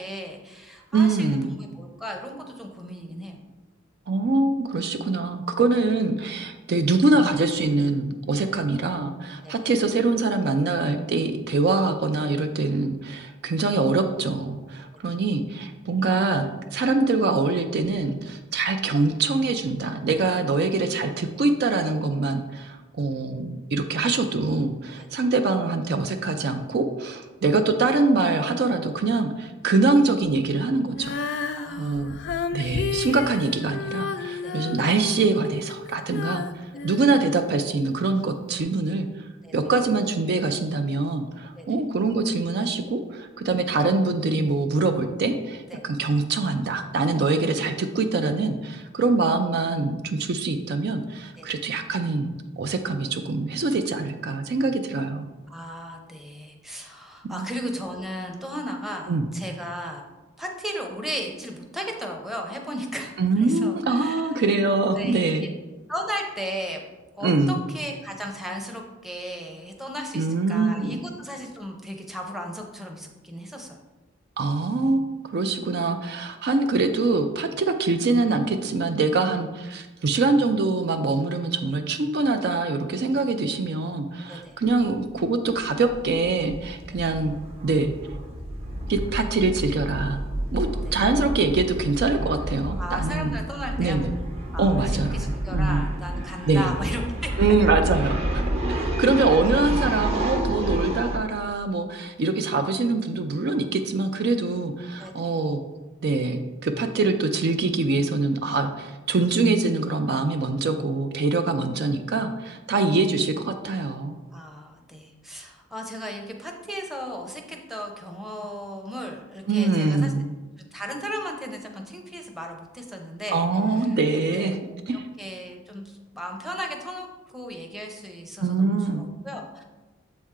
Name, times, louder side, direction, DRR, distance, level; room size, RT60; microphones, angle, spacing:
voice 1, 0.0-3.5 9.4-9.5 25.0-25.1 31.6-32.1 34.4-34.6 39.4-39.5 41.6-41.7 45.7-45.8 47.1-47.3 51.4-51.5 55.5-60.0 60.4-64.2 64.9-65.5 65.9-66.8 67.2-73.8 84.3-84.6 86.9-87.0 90.8-90.9 92.8-94.0 94.5-97.3 105.0-105.3 114.3-120.1 120.7-123.4 123.8-124.0 124.3-127.1 127.3-129.6, equal, ahead, 1 dB, 0.7 m, -35 dB
voice 2, 0.9-1.5 4.1-31.2 31.8-32.2 32.5-36.4 36.8-39.1 39.5-55.3 57.3-57.5 59.1-59.3 63.2-65.4 67.2-67.6 70.1-71.0 74.4-75.0 75.3-87.4 87.6-87.9 88.9-90.2 90.5-93.3 93.8-94.1 94.6-95.8 96.5-96.7 97.4-98.4 98.7-105.6 106.0-114.2 119.5-120.3 123.3-124.6 124.9-125.1 128.4-129.0, right 3 dB, 55° right, 7 dB, 0.4 m, -24 dB
Female singing, 30.9-38.0 38.6-38.7, left 5 dB, 60° left, 0.3 m, -32 dB
sound 1, 85.1-85.2 85.5-101.2, right 1 dB, 30° right, 0.8 m, -29 dB
7.1 x 4.3 x 3.6 m, 1.1 s
head